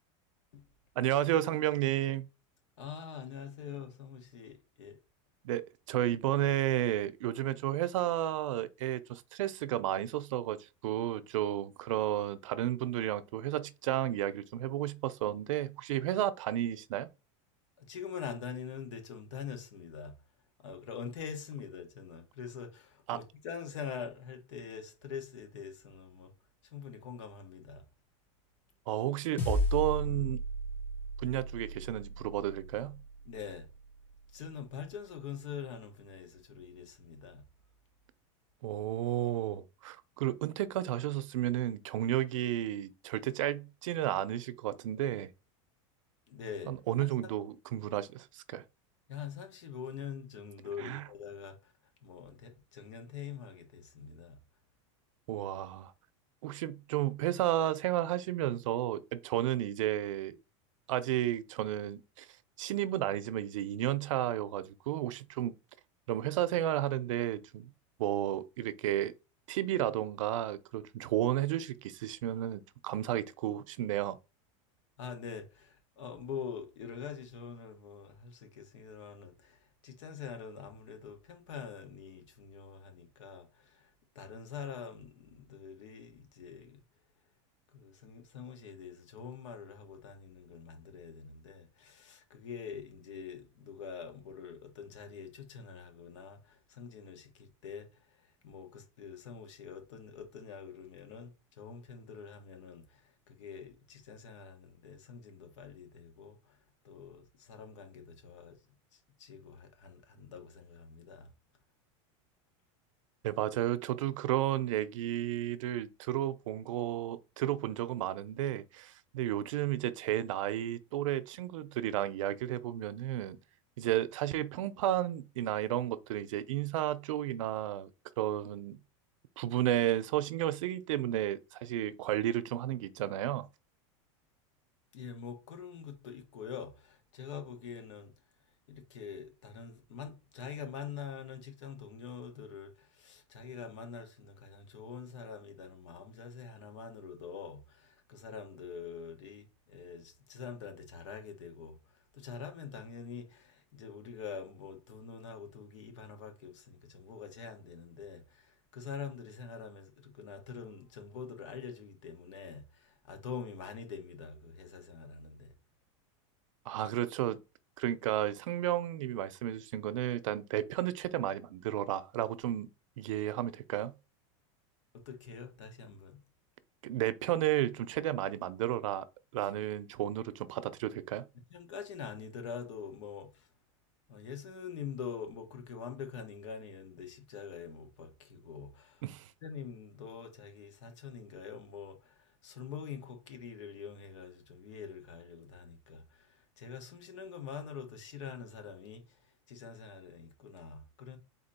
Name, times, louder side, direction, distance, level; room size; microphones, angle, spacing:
voice 1, 1.0-2.3 5.4-17.1 23.1-23.2 28.9-30.4 31.2-33.0 38.6-45.3 46.7-48.6 50.8-51.0 55.3-55.9 56.4-60.4 60.9-62.3 62.6-65.6 66.1-67.7 68.0-69.1 69.5-74.2 113.2-123.4 123.8-127.9 128.2-128.8 129.4-133.5 166.7-167.4 167.8-172.7 173.0-173.9 176.8-179.1 179.3-181.3 189.0-189.3, right 13 dB, 85° right, 0.5 m, -32 dB
voice 2, 2.8-5.0 17.8-20.2 20.6-26.3 26.6-27.8 33.3-33.7 34.3-37.4 46.3-47.3 49.1-51.7 52.0-54.4 75.0-86.8 87.7-98.2 98.4-106.6 106.8-108.6 108.9-111.3 134.9-138.1 138.7-151.8 152.1-165.6 174.9-176.2 181.5-183.5 184.1-189.0 189.4-199.2 199.5-201.2, left 7 dB, 75° left, 1.3 m, -45 dB
KD Daft Kick, 29.4-34.0, equal, 10° left, 0.7 m, -35 dB
4.0 x 2.9 x 4.1 m
supercardioid pair, 170°, 16 cm